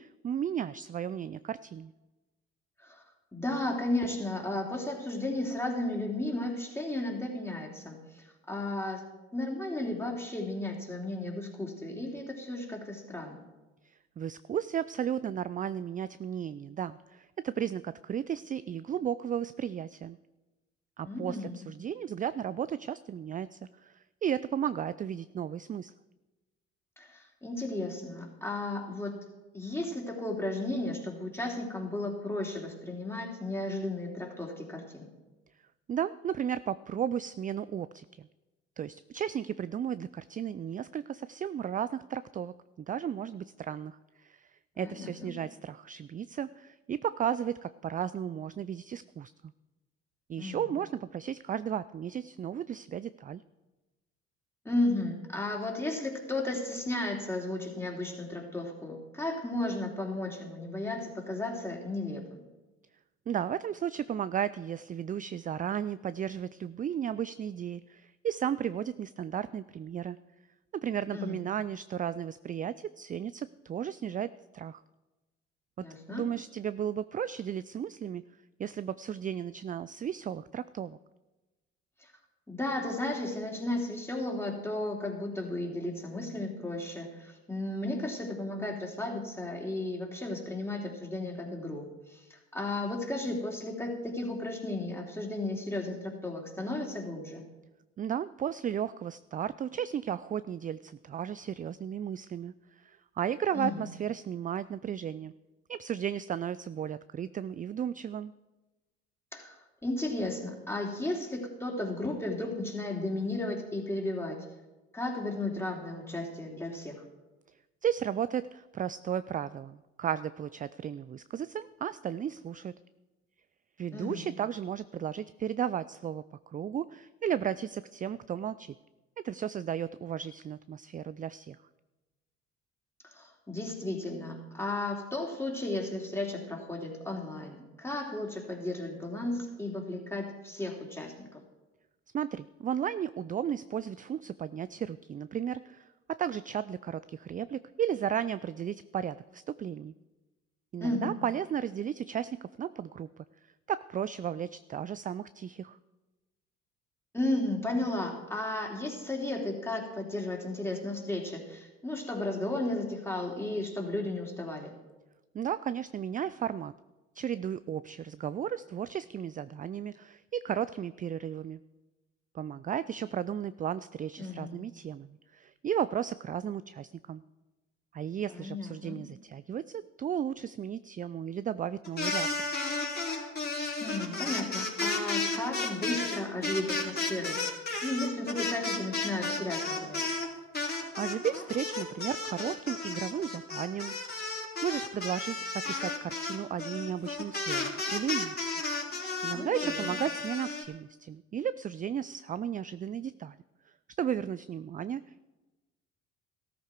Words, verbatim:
меняешь свое мнение к картине? Да, конечно, а, после обсуждения с разными людьми мое впечатление иногда меняется. А нормально ли вообще менять свое мнение в искусстве, или это все же как-то странно? В искусстве абсолютно нормально менять мнение, да. Это признак открытости и глубокого восприятия. А после М. обсуждения взгляд на работу часто меняется, и это помогает увидеть новые смыслы. Интересно. А вот есть ли такое упражнение, чтобы участникам было проще воспринимать неожиданные трактовки картин? Да, например, попробуй смену оптики. То есть участники придумывают для картины несколько совсем разных трактовок, даже, может быть, странных. Это все Понятно. снижает страх ошибиться и показывает, как по-разному можно видеть искусство. И еще Мгм. можно попросить каждого отметить новую для себя деталь. Мгм. А вот если кто-то стесняется озвучить необычную трактовку, как можно помочь ему не бояться показаться нелепым? Да, в этом случае помогает, если ведущий заранее поддерживает любые необычные идеи и сам приводит нестандартные примеры. Например, Мгм. напоминание, что разные восприятия ценятся, тоже снижает страх. Вот Ясно. думаешь, тебе было бы проще делиться мыслями, если бы обсуждение начиналось с веселых трактовок? Да, ты знаешь, если начинать с веселого, то как будто бы и делиться мыслями проще. М, Мне кажется, это помогает расслабиться и вообще воспринимать обсуждение как игру. А вот скажи, после как- таких упражнений обсуждение серьезных трактовок становится глубже? Да, после легкого старта участники охотнее делятся даже серьезными мыслями, а игровая Мгм. атмосфера снимает напряжение, и обсуждение становится более открытым и вдумчивым. Интересно, а если кто-то в группе вдруг начинает доминировать и перебивать, как вернуть равное участие для всех? Здесь работает простое правило. Каждый получает время высказаться, а остальные слушают. Ведущий Мгм. также может предложить передавать слово по кругу или обратиться к тем, кто молчит. Это все создает уважительную атмосферу для всех. Действительно. А в том случае, если встреча проходит онлайн, как лучше поддерживать баланс и вовлекать всех участников? Смотри, в онлайне удобно использовать функцию поднятия руки, например, а также чат для коротких реплик или заранее определить порядок выступлений. Иногда Мгм. полезно разделить участников на подгруппы. Так проще вовлечь даже самых тихих. Мгм, поняла. А есть советы, как поддерживать интерес на встрече? Ну, чтобы разговор не затихал и чтобы люди не уставали. Да, конечно, меняй формат. Чередуй общие разговоры с творческими заданиями и короткими перерывами. Помогает еще продуманный план встречи с Мгм. разными темами и вопросы к разным участникам. А если же Понятно. обсуждение затягивается, то лучше сменить тему или добавить новый ракурс. М, понятно. А как быстро оживить атмосферу? Ну, если вдруг участники начинают терять интерес. Оживи встречу, например, коротким игровым заданием. Можешь предложить описать картину одним необычным словом или эмоцией. Иногда еще Окей. помогает смена активности или обсуждение самой неожиданной детали, чтобы вернуть внимание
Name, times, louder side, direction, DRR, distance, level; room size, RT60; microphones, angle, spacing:
voice 1, 0.0-1.9 13.8-20.2 21.0-25.9 35.9-38.3 38.8-44.5 44.8-49.3 50.3-53.4 63.3-70.2 70.7-74.8 75.8-78.2 78.6-81.0 98.0-105.3 105.7-108.3 117.8-122.7 123.8-128.7 129.2-131.6 142.1-149.9 150.7-153.2 153.7-155.8 165.3-166.7 167.1-171.6 172.3-177.2 177.9-182.6 191.0-198.5 199.2-203.4 204.0-205.2, right 9 dB, 25° right, 16 dB, 0.4 m, -34 dB
voice 2, 3.3-9.0 9.3-13.4 21.0-21.6 27.0-29.2 29.5-35.1 44.8-45.3 50.4-50.6 54.7-62.4 71.1-71.4 75.8-76.2 82.0-82.1 82.5-97.4 103.5-103.8 109.3-114.5 114.9-117.0 123.9-124.2 133.1-141.4 150.8-151.1 157.1-164.7 174.2-174.6 178.3-179.0 183.7-187.4 187.8-190.1 199.3-199.9, left 2 dB, 10° left, 0 dB, 3.5 m, -34 dB
sound 1, 181.8-190.3 190.5-200.6, left 3 dB, 30° left, 3.6 m, -33 dB
14.0 x 13.5 x 4.6 m, 1.1 s
hypercardioid pair, 60°, 32 cm